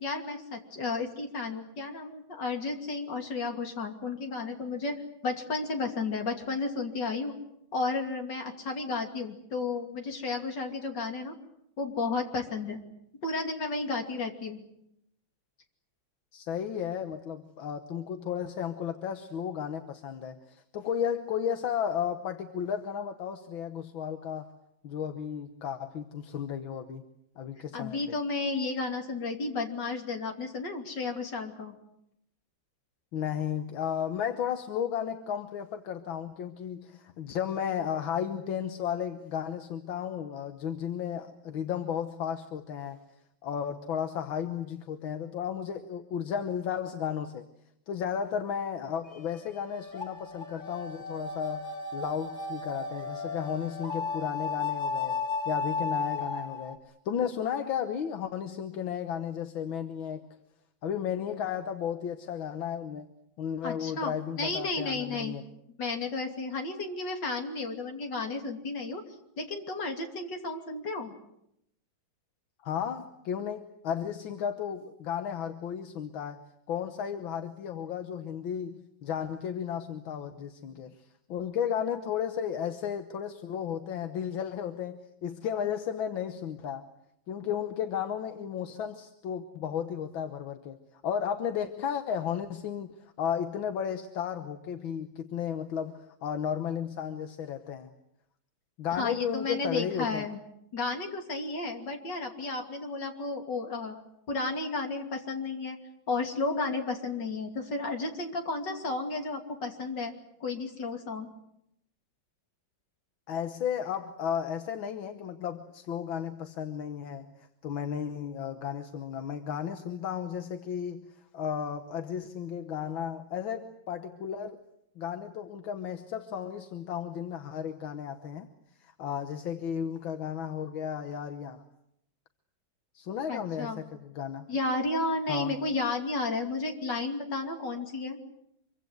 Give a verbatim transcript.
यार मैं सच अ, इसकी फैन हूँ। क्या नाम है उसका? अरिजीत सिंह और श्रेया घोषाल। उनके गाने तो मुझे बचपन से पसंद है, बचपन से सुनती आई हूँ। और मैं अच्छा भी गाती हूँ, तो मुझे श्रेया घोषाल के जो गाने हैं ना, वो बहुत पसंद है। पूरा दिन मैं वही गाती रहती हूँ। सही है। मतलब आ, तुमको थोड़े से हमको लगता है स्लो गाने पसंद है। तो कोई कोई ऐसा पर्टिकुलर गाना बताओ श्रेया घोषाल का, जो अभी काफी तुम सुन रही हो अभी अभी के समय अभी पे। तो मैं ये गाना सुन रही थी, बदमाश दिल। आपने सुना है श्रेया घोषाल का? नहीं, आ, मैं थोड़ा स्लो गाने कम प्रेफर करता हूँ, क्योंकि जब मैं हाई इंटेंस वाले गाने सुनता हूँ, आ, जिन जिनमें रिदम बहुत फास्ट होते हैं और थोड़ा सा हाई म्यूजिक होते हैं, तो थोड़ा मुझे उ- ऊर्जा मिलता है उस गानों से। तो ज़्यादातर मैं आ, वैसे गाने सुनना पसंद करता हूँ जो थोड़ा सा लाउड फील कराते हैं, जैसे कि हनी सिंह के पुराने गाने हो गए या अभी के नए गाने हो गए। तुमने सुना है क्या अभी हनी सिंह के नए गाने, जैसे मैनिएक? अभी मैनिएक आया था, बहुत ही अच्छा गाना है उनमें। उनमें वो अच्छा। ड्राइविंग नहीं बताते नहीं हैं नहीं हमें नहीं, मैनिएक। मैंने तो ऐसे हनी सिंह की मैं फैन नहीं हूँ, तो मैं उनके गाने सुनती नहीं हूँ। लेकिन तुम अरिजीत सिंह के सॉन्ग सुनते हो? हाँ, क्यों नहीं। अरिजीत सिंह का तो गाने हर कोई सुनता है। कौन सा ही भारतीय होगा जो हिंदी जान के भी ना सुनता हो अरिजीत सिंह के। उनके गाने थोड़े से ऐसे थोड़े स्लो होते हैं, दिल जले होते हैं, इसके वजह से मैं नहीं सुनता। क्योंकि उनके गानों में इमोशंस तो बहुत ही होता है भर भर के। और आपने देखा है हनी सिंह आ, इतने बड़े स्टार होके भी कितने मतलब नॉर्मल इंसान जैसे रहते हैं। हाँ, गाने ये भी तो उनके मैंने तगड़े ही देखा होते है। हैं। गाने तो सही है, बट यार अभी आपने तो बोला आपको ओ, अ, पुराने गाने पसंद नहीं है और स्लो गाने पसंद नहीं है, तो फिर अरिजीत सिंह का कौन सा सॉन्ग है जो आपको पसंद है? कोई भी स्लो सॉन्ग। ऐसे आप अ, ऐसे नहीं है कि मतलब स्लो गाने पसंद नहीं है तो मैं नहीं अ, गाने सुनूंगा। मैं गाने सुनता हूँ, जैसे कि अ, अरिजीत सिंह के गाना ऐसे पार्टिकुलर गाने तो उनका मैशअप सॉन्ग ही सुनता हूँ, जिनमें हर एक गाने आते हैं। अ, जैसे कि उनका गाना हो गया यारियां। सुना है हमने अच्छा। ऐसा करके गाना? यारियां नहीं, मेरे हाँ, को याद नहीं आ रहा है। मुझे एक लाइन बताना कौन सी है।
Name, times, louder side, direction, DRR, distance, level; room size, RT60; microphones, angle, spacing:
voice 1, 0.0-7.3 7.7-11.4 11.8-12.8 13.2-14.6 27.7-31.7 63.6-65.4 65.7-69.0 69.4-71.1 98.9-100.4 100.7-105.8 106.1-110.1 110.4-111.3 133.3-133.8 134.5-138.2, left 3 dB, 60° left, 3 dB, 3.4 m, -33 dB
voice 2, 16.3-24.5 24.8-27.0 27.4-28.0 33.1-43.0 43.4-47.5 47.9-55.2 55.5-60.3 60.8-63.1 63.4-65.4 72.6-81.0 81.3-86.9 87.3-97.9 98.8-100.3 113.3-124.6 125.0-128.5 128.8-131.6 132.9-134.5 135.3-135.5, left 8 dB, 80° left, 8 dB, 1.9 m, -34 dB
sound 1, 49.1-56.8, left 4 dB, 40° left, 2.6 m, -34 dB
25.5 x 24.0 x 7.9 m, 0.78 s
omnidirectional pair, 2.1 m